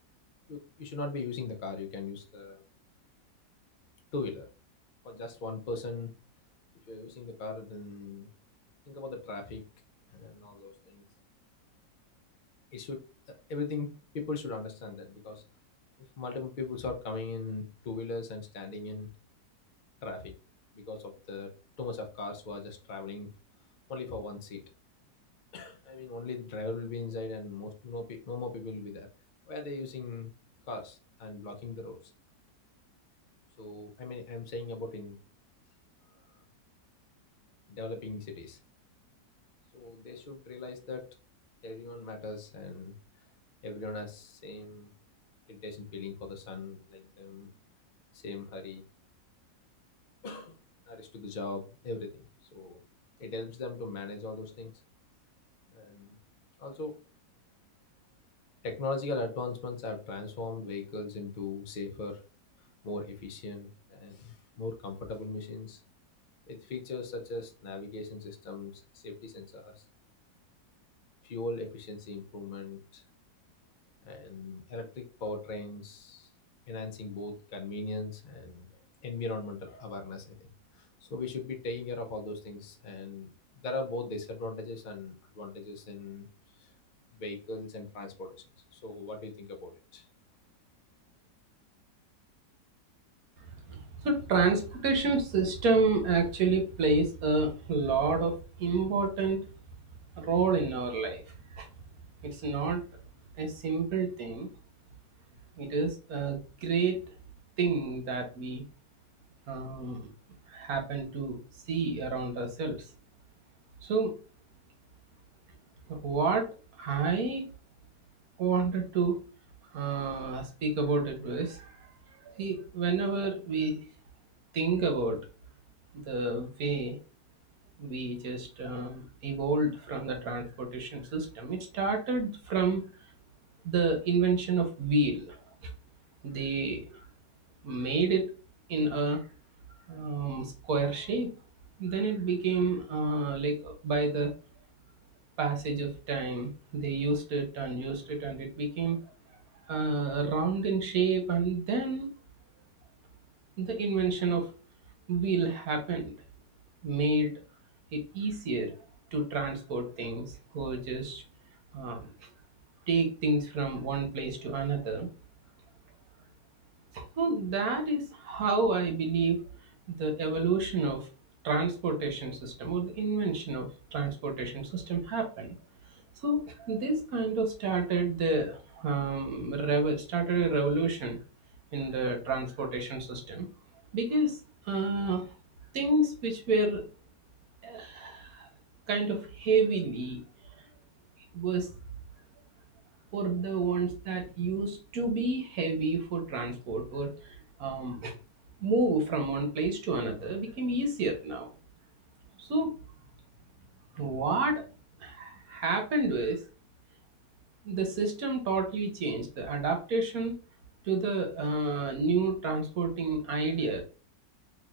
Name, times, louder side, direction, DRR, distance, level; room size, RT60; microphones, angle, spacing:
voice 1, 0.5-2.6 4.1-4.5 5.0-6.1 6.9-8.3 8.9-9.6 10.1-11.0 12.7-13.0 13.5-15.4 16.0-19.1 20.0-20.3 20.7-21.5 21.8-23.3 23.9-24.6 25.5-29.1 29.5-30.3 30.7-32.1 33.6-35.2 37.7-38.6 39.7-41.1 41.6-42.9 43.6-44.9 45.5-47.5 48.1-48.8 50.2-50.5 50.9-52.8 53.2-54.7 55.7-56.2 56.6-57.0 58.6-62.3 62.6-65.8 66.5-69.9 71.2-73.0 74.0-76.3 76.7-78.7 79.0-86.3 86.6-86.7 87.1-88.4 88.7-90.1, left 3 dB, 70° left, 4 dB, 0.4 m, -39 dB
voice 2, 93.7-99.5 100.2-101.2 101.5-101.7 102.2-102.8 103.4-104.5 105.6-107.0 107.6-108.6 109.5-110.1 110.5-111.4 111.7-112.9 113.8-114.2 115.9-117.5 118.4-119.2 119.7-121.8 122.2-123.8 124.5-125.2 125.9-127.0 127.8-132.9 133.6-135.4 135.6-135.7 136.2-137.0 137.6-138.3 138.7-139.3 139.9-141.3 141.8-144.3 145.4-149.0 149.6-152.1 153.6-154.5 155.1-156.1 156.8-157.4 157.9-158.7 159.1-161.2 161.7-162.3 162.9-165.1 166.9-169.4 169.9-171.1 171.4-175.6 176.2-181.2 181.7-183.5 183.9-184.4 184.6-185.3 185.7-186.8 187.6-188.5 188.9-190.2 190.5-190.6 191.3-191.7 193.1-198.1 198.6-201.5 202.4-202.7 203.9-204.6 205.0-206.4 207.6-210.4 210.8-213.8, right 3 dB, 60° right, 4 dB, 1.3 m, -30 dB
4.2 x 3.2 x 2.4 m, 0.35 s
omnidirectional pair, 1.8 m